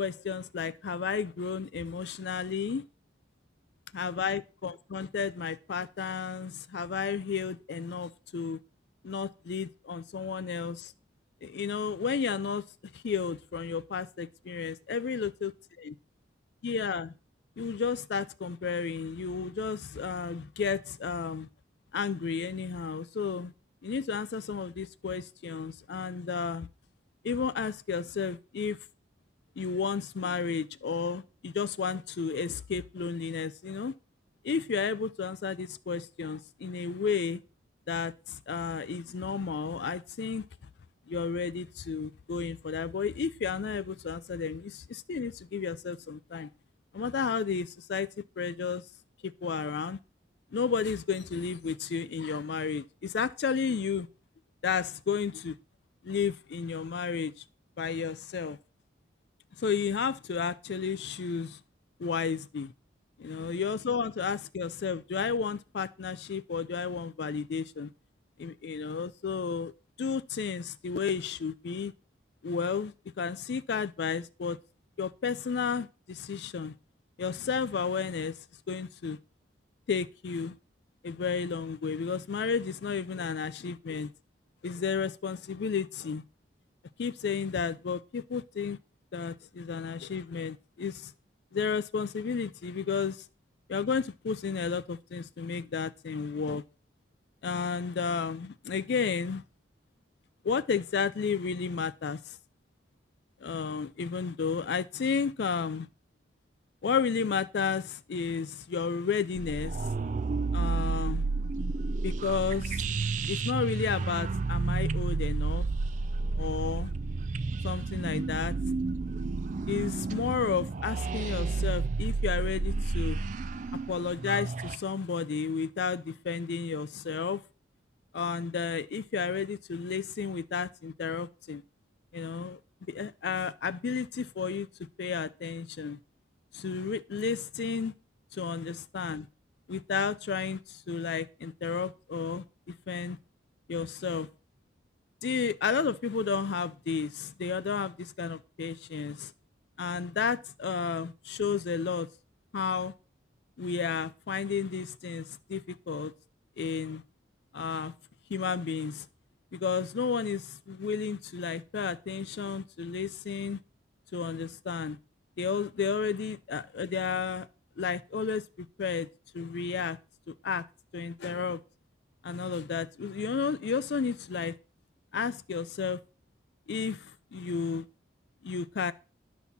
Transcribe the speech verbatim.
questions like, have I grown emotionally? Have I confronted my patterns? Have I healed enough to not lead on someone else? You know, when you're not healed from your past experience, every little thing, yeah, you will just start comparing. You will just uh, get um, angry anyhow. So you need to answer some of these questions and uh, even ask yourself if you want marriage or you just want to escape loneliness. You know, if you are able to answer these questions in a way that uh, is normal, I think you're ready to go in for that. But if you are not able to answer them, you, s- you still need to give yourself some time. No matter how the society pressures people around, nobody is going to live with you in your marriage. It's actually you that's going to live in your marriage by yourself. So you have to actually choose wisely. You know, you also want to ask yourself, do I want partnership or do I want validation? You you know, so do things the way it should be. Well, you can seek advice, but your personal decision, your self-awareness is going to take you a very long way, because marriage is not even an achievement, it's a responsibility. I keep saying that, but people think that is an achievement. It's their responsibility, because you are going to put in a lot of things to make that thing work. And um, again, what exactly really matters? Um, even though I think um, what really matters is your readiness, um, because it's not really about am I old enough or something like that. Is more of asking yourself if you are ready to apologize to somebody without defending yourself, and uh, if you are ready to listen without interrupting. You know, the uh, uh, ability for you to pay attention, to re- listen, to understand without trying to like interrupt or defend yourself. The a lot of people don't have this, they don't have this kind of patience, and that uh, shows a lot how we are finding these things difficult in uh, human beings, because no one is willing to like pay attention, to listen, to understand. They all they already uh, they are like always prepared to react, to act, to interrupt, and all of that. You know, you also need to like ask yourself if you you can.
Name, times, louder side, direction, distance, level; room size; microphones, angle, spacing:
voice 1, 0.0-2.8 3.9-8.6 9.0-10.9 11.4-12.6 12.9-15.5 15.8-15.9 16.6-17.1 17.6-21.5 21.9-23.5 23.8-26.7 27.2-28.8 29.6-33.9 34.4-37.4 37.9-40.4 41.1-46.5 46.9-48.1 48.4-48.8 49.2-50.0 50.5-54.1 54.6-55.6 56.0-57.4 57.8-58.6 59.6-61.6 62.0-62.7 63.2-67.9 68.4-69.7 70.0-71.9 72.4-74.6 75.0-76.7 77.2-79.2 79.9-80.6 81.0-84.1 84.6-86.2 87.0-88.8 89.1-91.1 91.5-93.3 93.7-96.6 97.4-99.4 100.4-102.4 103.4-105.9 106.8-109.9 110.5-111.3 112.0-112.8 113.3-115.7 116.4-116.9 117.6-118.6 119.7-123.2 123.7-127.4 128.1-131.6 132.1-132.6 132.9-134.7 135.0-136.0 136.5-137.9 138.3-139.3 139.7-143.2 143.7-144.3 145.2-149.3 149.8-152.1 152.5-152.9 153.6-156.1 156.6-157.0 157.5-157.9 158.3-159.1 159.5-163.6 164.1-165.0 165.4-167.5 167.8-169.1 169.3-170.0 170.3-170.6 170.9-171.6 172.2-174.6 175.1-176.0 176.7-177.8 178.4-178.9, left 6 dB, 60° left, 0.4 m, -32 dB
sound 1, 109.4-124.8, right 3 dB, 40° right, 0.4 m, -31 dB
10.5 x 4.1 x 7.1 m
head